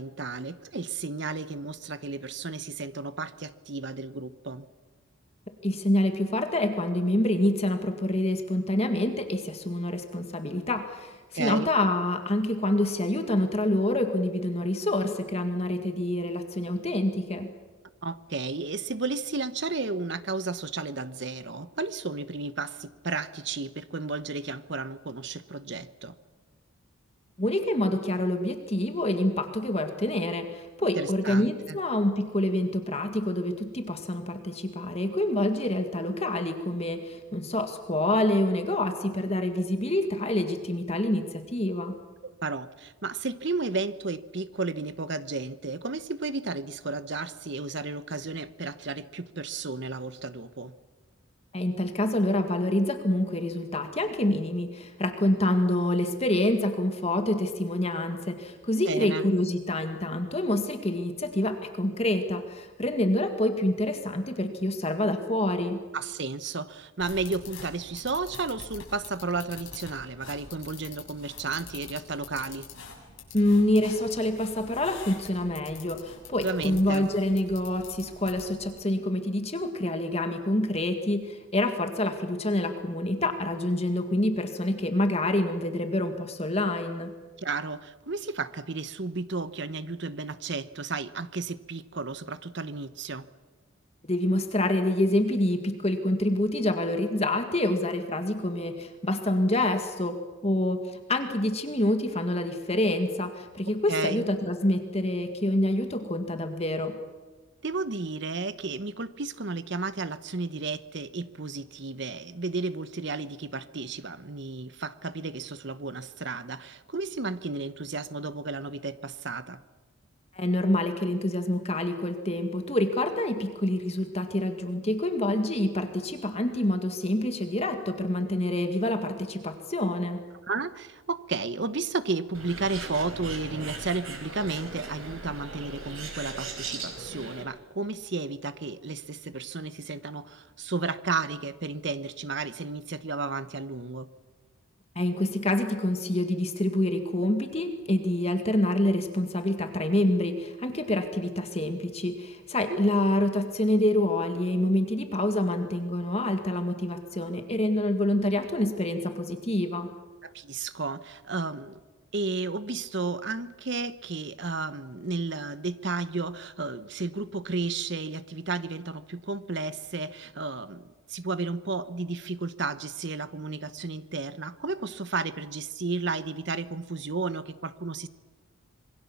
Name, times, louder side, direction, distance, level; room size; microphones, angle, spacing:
voice 1, 0.0-4.7 11.3-11.7 18.0-26.1 31.0-31.8 42.2-50.7 58.8-59.3 65.9-72.7 76.4-77.1 87.4-93.3 103.9-104.2 107.6-119.6 130.5-144.1 160.2-161.8 162.1-178.1, right 3 dB, 60° right, 1.0 m, -33 dB
voice 2, 5.6-17.5 27.4-42.0 51.5-65.8 73.3-87.2 94.1-106.9 120.3-130.2 145.0-159.9, left 1 dB, 30° left, 1.9 m, -27 dB
Computer Mouse Fast, 67.0-78.7, left 5 dB, 70° left, 7.5 m, -46 dB
Bird, 132.3-137.4, right 3 dB, 90° right, 4.5 m, -39 dB
26.5 x 22.0 x 7.2 m
head